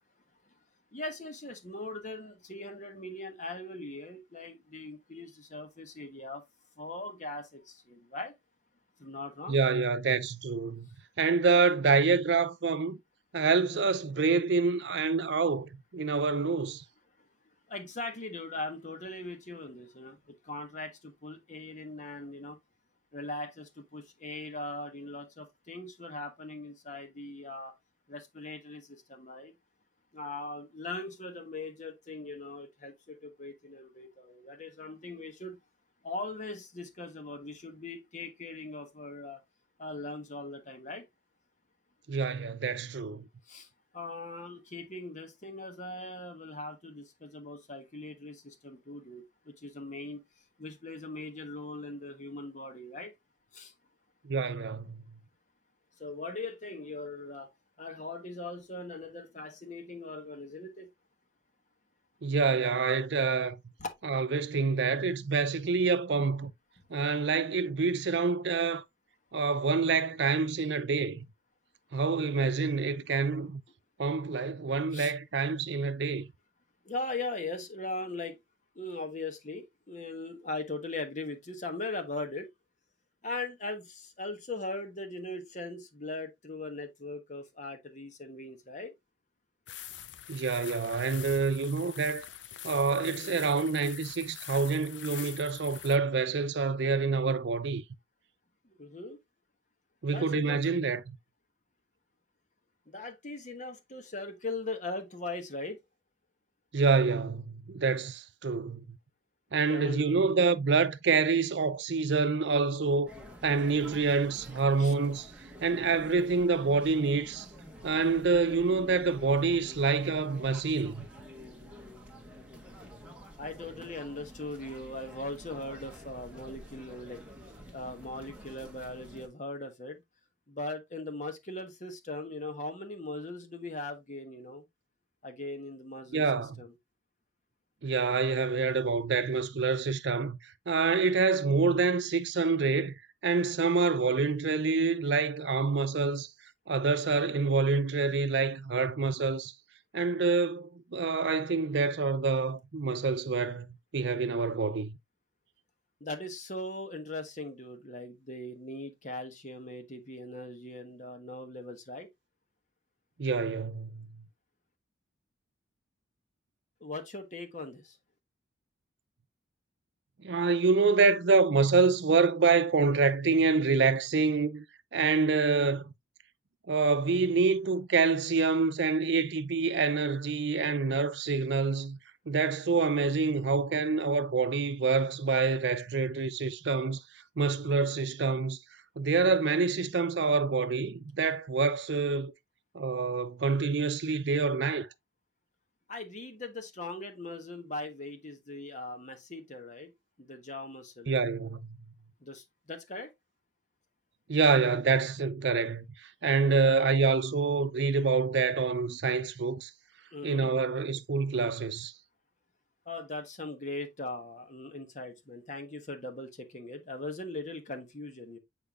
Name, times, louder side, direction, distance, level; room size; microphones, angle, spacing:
voice 1, 0.9-6.4 6.8-8.3 9.0-9.6 13.7-13.8 17.7-22.6 23.1-27.7 28.1-29.5 30.1-35.6 36.0-39.4 39.8-41.0 43.5-43.7 43.9-50.2 50.6-53.1 53.5-53.7 56.0-57.5 57.8-60.9 63.8-63.9 74.9-75.1 76.8-78.4 78.7-82.5 83.2-88.9 98.8-99.2 100.1-100.6 102.9-105.8 109.7-110.2 114.8-114.9 123.4-127.2 127.7-130.0 130.5-134.6 135.2-136.7 156.0-162.1 166.8-168.0 195.9-199.9 200.2-201.1 202.2-203.1 206.6-206.9 210.1-210.5 212.9-218.4, left 2 dB, 40° left, 1.2 m, -40 dB
voice 2, 9.5-10.9 11.2-13.0 13.3-16.8 42.1-43.2 54.2-55.0 62.2-63.6 64.0-66.5 66.9-68.8 69.3-71.2 71.9-73.6 74.0-76.3 90.3-92.3 92.6-97.8 100.0-101.0 106.7-109.0 109.5-113.1 113.4-115.3 115.6-117.5 117.8-121.1 136.1-136.6 137.8-140.4 140.7-143.0 143.2-146.3 146.7-149.5 149.9-153.7 153.9-155.0 163.2-164.3 170.2-174.6 174.9-175.8 176.7-182.0 182.3-187.0 187.4-188.6 189.0-192.3 192.7-194.9 201.1-201.8 204.3-209.7 210.2-211.9, right 4 dB, 70° right, 0.5 m, -27 dB
sound 1, 89.7-96.0, left 11 dB, 75° left, 0.6 m, -44 dB
sound 2, 113.1-129.3, equal, 5° right, 1.2 m, -49 dB
8.7 x 4.5 x 2.4 m
head